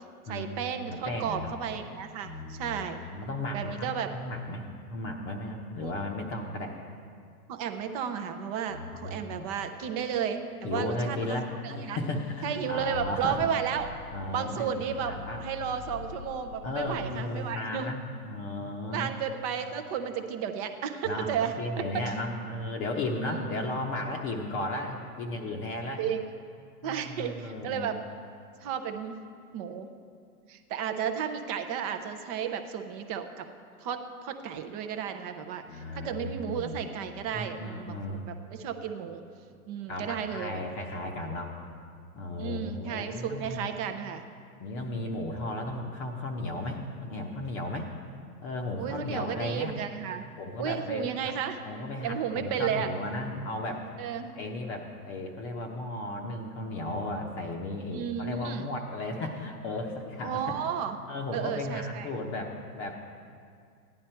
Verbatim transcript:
ใส่แป้งทอดกรอบเข้าไปอย่างเงี้ยค่ะใช่มันต้องหมักแบบนี้ก็แบบต้องหมักไหมต้องหมักไว้ไหมหรือว่าไม่ต้องก็ได้ของแอมไม่ต้องอะค่ะเพราะว่าของแอมแบบว่ากินได้เลยแต่ว่ารสชาติมันก็เลยนะใช่หิวเลยแบบรอไม่ไหวแล้วบางสูตรนี่แบบให้รอสองชั่วโมงแบบไม่ไหวค่ะไม่ไหวนานเกินไปก็คนมันจะกินเดี๋ยวนี้เจอกินเดี๋ยวนี้เนาะเดี๋ยวอิ่มเนาะเดี๋ยวรอหมักแล้วอิ่มก่อนละกินอย่างอื่นแทนละใช่ก็เลยแบบชอบเป็นหมูแต่อาจจะถ้ามีไก่ก็อาจจะใช้แบบสูตรนี้เกี่ยวกับทอดทอดไก่ด้วยก็ได้นะคะแบบว่าถ้าเกิดไม่มีหมูก็ใส่ไก่ก็ได้บางคนแบบไม่ชอบกินหมูก็ได้เลยคล้ายๆกันเนาะอืมใช่สูตรคล้ายๆกันค่ะนี่ต้องมีหมูทอดแล้วต้องข้าวข้าวเหนียวไหมแอบข้าวเหนียวไหมเออหมูข้าวเหนียวก็ดีเหมือนกันค่ะอุ้ยยังไงคะยังผมไม่เป็นเลยอ่ะเอาแบบไอ้นี่แบบไอ้เขาเรียกว่าหม้อนึ่งข้าวเหนียวใส่มีเขาเรียกว่าหมวดอะไรนะเออสักอย่างเออผมก็เป็นสูตรแบบแบบ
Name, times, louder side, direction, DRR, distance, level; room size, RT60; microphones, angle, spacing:
voice 1, 0.3-3.0 3.5-4.1 5.8-5.9 7.5-11.4 11.6-12.0 12.4-13.9 14.3-17.9 18.9-21.8 23.3-23.6 26.0-26.2 26.8-28.0 28.6-29.2 29.5-29.9 30.5-33.4 33.8-39.2 39.7-40.6 42.4-44.2 48.8-50.2 50.6-51.6 52.0-52.9 54.0-54.3 57.9-58.7 60.2-61.0 61.3-62.1, right 8 dB, 25° right, 7 dB, 0.5 m, -33 dB
voice 2, 1.1-1.5 2.2-3.9 4.1-6.8 8.7-9.5 10.6-11.5 11.9-13.4 14.1-15.4 16.6-19.1 21.0-26.0 26.8-27.9 35.7-36.8 37.3-38.3 39.9-41.5 42.1-43.6 44.6-47.9 48.4-49.7 50.4-51.3 51.6-53.9 54.4-60.5 61.1-63.0, left 2 dB, 25° left, 1 dB, 0.8 m, -35 dB
sound 1, 11.7-17.5, left 5 dB, 60° left, 0.8 m, -44 dB
15.0 x 10.5 x 4.4 m, 2.2 s
hypercardioid pair, 130°, 47 cm